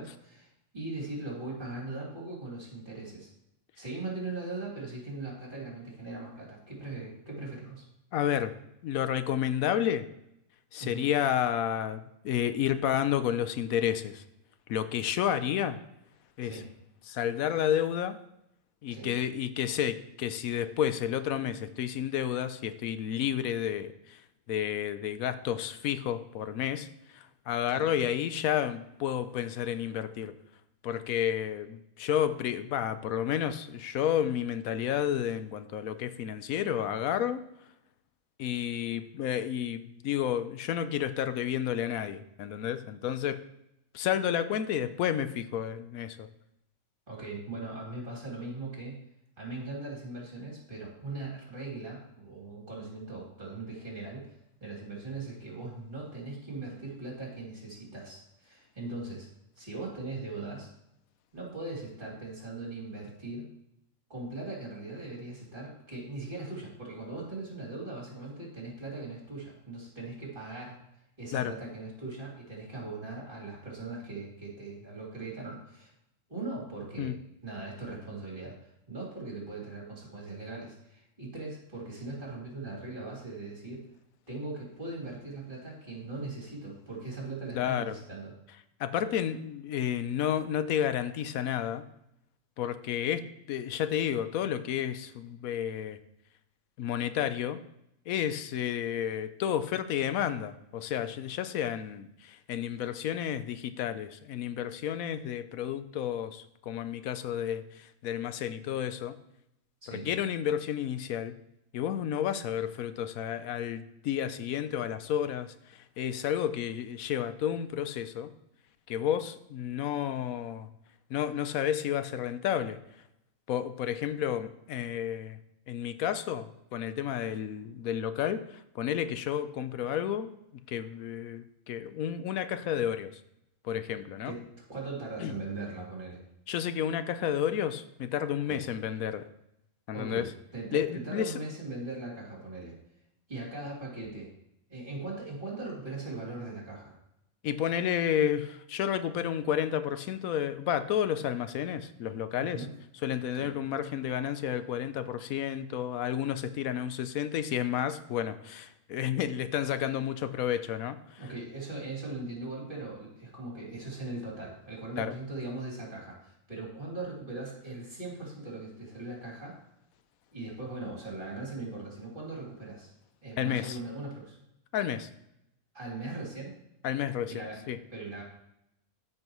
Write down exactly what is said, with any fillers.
y decir, lo voy pagando de a poco con los intereses. Seguir manteniendo la deuda, pero si tienes la plata y también te genera más plata. ¿Qué, pre qué preferimos? A ver, lo recomendable sería eh, ir pagando con los intereses. Lo que yo haría es sí. saldar la deuda y, sí. que, y que sé que si después el otro mes estoy sin deudas y estoy libre de, de, de gastos fijos por mes, agarro y ahí ya puedo pensar en invertir. Porque yo, bah, por lo menos yo, mi mentalidad en cuanto a lo que es financiero, agarro y, eh, y digo, yo no quiero estar debiéndole a nadie, ¿entendés? Entonces saldo la cuenta y después me fijo en eso. Ok, bueno, a mí me pasa lo mismo, que a mí me encantan las inversiones, pero una regla o un conocimiento totalmente general de las inversiones es que vos no tenés que invertir plata que necesitas. Entonces, si vos tenés deudas, no podés estar pensando en invertir con plata que en realidad deberías estar, que ni siquiera es tuya, porque cuando vos tenés una deuda, básicamente tenés plata que no es tuya, entonces tenés que pagar esa claro. plata que no es tuya y tenés que abonar a las personas que, que te lo acreditaron. Uno, porque, mm. nada, esto es responsabilidad. Dos, porque te puede tener consecuencias legales. Y tres, porque si no estás rompiendo una regla base de decir, tengo que, puedo invertir la plata que no necesito, porque esa plata la claro. estoy necesitando. Aparte, eh, no, no te garantiza nada, porque es, ya te digo, todo lo que es eh, monetario es eh, todo oferta y demanda. O sea, ya sea en, en inversiones digitales, en inversiones de productos, como en mi caso de, de almacén y todo eso, sí. requiere una inversión inicial y vos no vas a ver frutos a, al día siguiente o a las horas. Es algo que lleva todo un proceso que vos no, no, no sabés si va a ser rentable. Por, por ejemplo, eh, en mi caso, con el tema del, del local, ponele que yo compro algo, que, que un, una caja de Oreos, por ejemplo, ¿no? ¿Cuánto tardas en venderla, ponele? Yo sé que una caja de Oreos me tarda un mes en vender, ¿entendés? Okay. Te, te, te tarda Les... un mes en vender la caja, ponele. Y a cada paquete, ¿en cuánto, en cuánto recuperas el valor de la caja? Y ponele, yo recupero un cuarenta por ciento de... Va, todos los almacenes, los locales, uh-huh. suelen tener un margen de ganancia del cuarenta por ciento, algunos se estiran a un sesenta por ciento y si es más, bueno, eh, le están sacando mucho provecho, ¿no? Ok, eso, eso lo entiendo igual, pero es como que eso es en el total, el cuarenta por ciento claro. digamos de esa caja. Pero cuando recuperas el cien por ciento de lo que te sale la caja y después, bueno, o sea, la ganancia no importa, sino ¿cuándo recuperas? Eh, Al mes. Una, una Al mes. ¿Al mes recién? Al mes recién, la, sí. Pero la,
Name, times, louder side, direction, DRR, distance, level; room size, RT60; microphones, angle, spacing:
voice 1, 0.0-3.3 3.8-7.8 10.8-11.0 16.4-16.7 18.9-19.1 27.7-27.8 47.1-49.0 49.4-59.3 59.6-60.7 61.3-63.4 64.1-70.8 71.2-75.9 76.3-77.1 77.4-83.8 84.3-88.3 109.8-110.1 134.2-134.4 134.7-136.2 138.5-138.6 139.9-142.7 143.3-144.3 144.7-147.0 152.4-152.7 153.4-153.5 161.2-169.6 170.3-172.9 173.2-174.4 175.7-176.6 177.3-178.2, right 2 dB, 40° right, -4 dB, 3.0 m, -40 dB
voice 2, 8.1-8.5 8.8-10.0 10.7-14.2 14.7-15.8 16.4-16.6 17.1-18.2 18.8-24.2 24.5-30.3 30.8-37.4 38.4-43.4 43.9-46.3 71.3-71.5 77.0-77.1 87.5-87.9 88.8-91.8 92.6-96.0 96.8-97.6 98.1-109.2 109.9-111.3 111.7-118.3 118.9-120.7 121.1-122.8 123.5-125.4 125.7-130.3 130.7-133.2 133.6-134.3 135.2-135.3 136.5-139.3 139.9-140.3 140.7-141.3 147.4-152.7 153.0-161.3 165.0-165.1 173.4-173.8 174.7-175.1 176.8-177.8, left 10 dB, 85° left, 12 dB, 1.1 m, -31 dB
13.5 x 5.5 x 3.1 m, 0.81 s
omnidirectional pair, 1.4 m